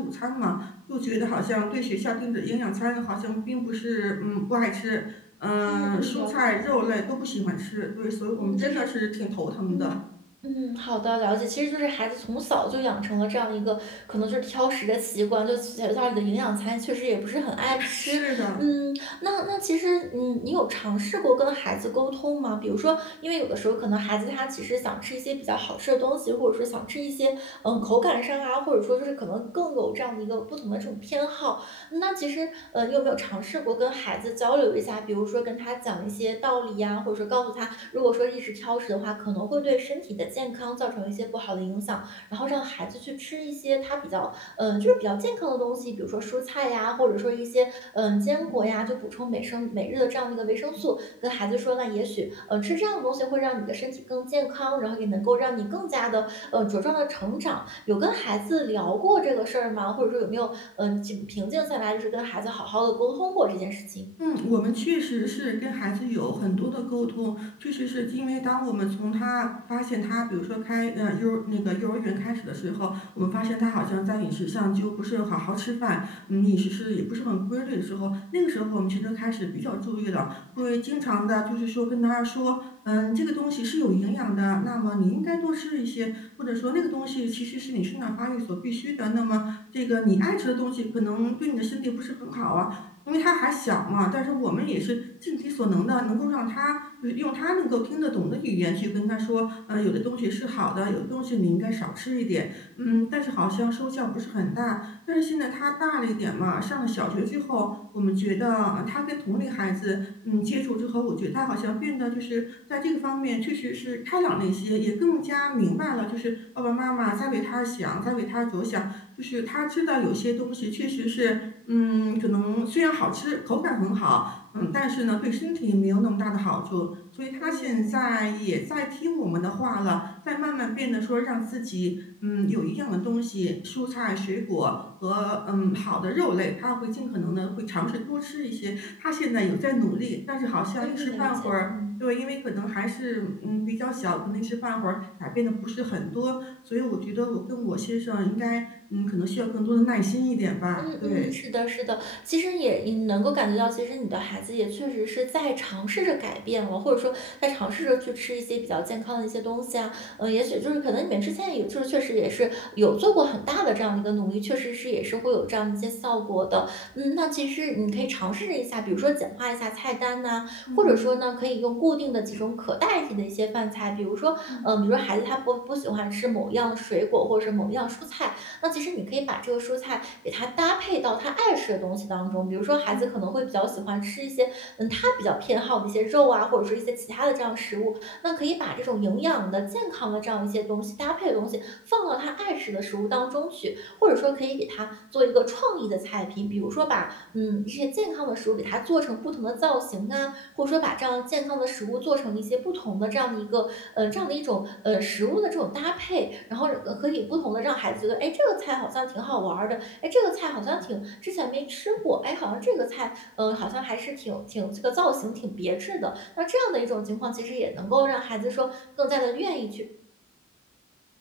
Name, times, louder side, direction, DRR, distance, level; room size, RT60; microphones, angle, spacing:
voice 1, 0.0-9.9 16.0-16.1 17.8-18.6 48.4-48.9 64.2-96.8 97.0-107.7 107.9-121.4 121.7-126.9 127.2-131.9 132.2-134.7 135.0-141.7 142.0-148.6 148.9-151.3 170.7-171.0 174.5-174.7 182.9-183.0, left 1 dB, 60° left, 4 dB, 0.5 m, -27 dB
voice 2, 5.7-6.6 8.4-8.9 9.7-10.0 10.4-64.1 127.4-127.9 140.8-141.3 141.7-141.9 150.8-219.8, right 2 dB, 35° right, 5 dB, 0.3 m, -26 dB
3.3 x 2.5 x 2.2 m, 0.66 s
head